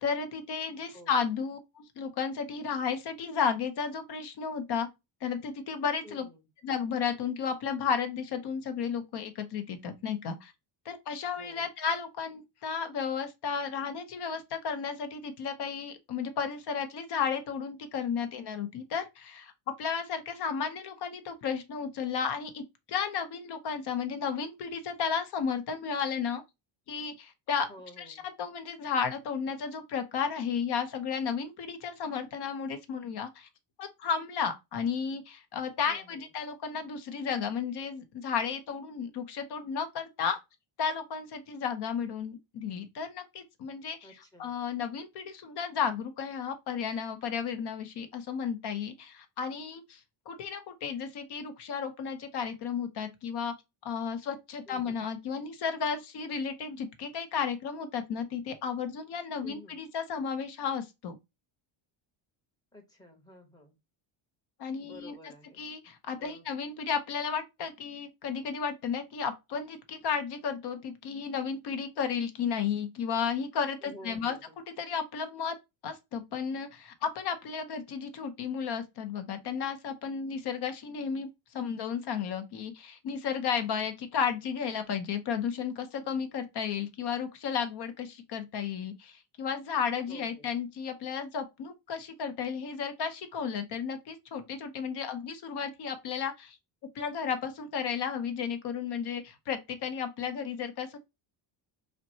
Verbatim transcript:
तर तिथे जे हो. साधू लोकांसाठी राहायसाठी जागेचा जो प्रश्न होता, तर ते तिथे बरेच लोक हं. जगभरातून किंवा आपल्या भारत देशातून सगळे लोकं एकत्रित येतात, नाही का? तर अशा हो. वेळेला त्या लोकांचा व्यवस्था राहण्याची व्यवस्था करण्यासाठी तिथल्या काही म्हणजे परिसरातली झाडे तोडून ती करण्यात येणार होती. तर आपल्यासारख्या सामान्य लोकांनी तो प्रश्न उचलला आणि इतक्या नवीन लोकांचा म्हणजे नवीन पिढीचं त्याला समर्थन मिळालं ना, की त्या हो, हो. अक्षरशः तो म्हणजे झाडं तोडण्याचा जो प्रकार आहे, या सगळ्या नवीन पिढीच्या समर्थनामुळेच म्हणूया, तो थांबला आणि अ, हं, त्याऐवजी हं. त्या लोकांना दुसरी जागा म्हणजे झाडे तोडून वृक्षतोड न करता त्या लोकांसाठी जागा मिळवून दिली. तर नक्कीच म्हणजे अच्छा. अ, नवीन पिढीसुद्धा जागरूक आहे हा पर्याना पर्यावरणाविषयी असं म्हणता येईल. आणि कुठे ना कुठे जसे की वृक्षारोपणाचे कार्यक्रम होतात किंवा अ, स्वच्छता हं, हं. म्हणा किंवा निसर्गाशी रिलेटेड जितके काही कार्यक्रम होतात ना, तिथे आवर्जून या हं, नवीन हं. पिढीचा समावेश हा असतो. अच्छा. हां, हां. आणि बरोबर जसं आहे. की आता ही मग नवीन पिढी आपल्याला वाटतं, की कधी-कधी वाटतं ना, की आपण जितकी काळजी करतो, तितकी ही नवीन पिढी करेल की नाही किंवा ही करतच नाही. हं, मग हं, असं हं. कुठेतरी आपलं मत असतं. पण आपण आपल्या घरची जी छोटी मुलं असतात बघा, त्यांना असं आपण निसर्गाशी नेहमी समजावून सांगलं, की निसर्ग आहे बा, याची काळजी घ्यायला पाहिजे. प्रदूषण कसं कमी करता येईल किंवा वृक्ष लागवड कशी करता येईल किंवा झाडं जी हो, आहेत हो. त्यांची आपल्याला जपणूक कशी करता येईल, हे जर का शिकवलं, तर नक्कीच छोटे-छोटे म्हणजे अगदी सुरुवात ही आपल्याला आपल्या घरापासून करायला हवी, जेणेकरून म्हणजे प्रत्येकाने आपल्या घरी जर का असं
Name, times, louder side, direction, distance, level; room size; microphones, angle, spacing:
voice 1, 0.0-4.9 5.2-6.3 6.6-10.5 10.9-19.5 19.8-22.6 22.9-26.4 26.9-27.7 28.0-33.5 33.8-40.4 40.8-44.0 44.4-50.0 50.3-53.5 53.8-61.2 64.6-65.1 65.6-74.4 74.8-75.6 75.8-96.6 96.9-101.0, left 6 dB, 55° left, 0.8 m, -33 dB
voice 2, 0.9-1.3 6.0-6.5 11.4-11.6 27.7-28.3 35.9-36.3 44.0-44.5 54.7-55.1 59.4-59.8 62.7-63.8 64.8-65.6 66.2-66.5 73.8-74.6 90.1-90.5, left 1 dB, 10° left, 1.0 m, -51 dB
5.6 x 2.2 x 2.7 m
cardioid pair, 140°, 49 cm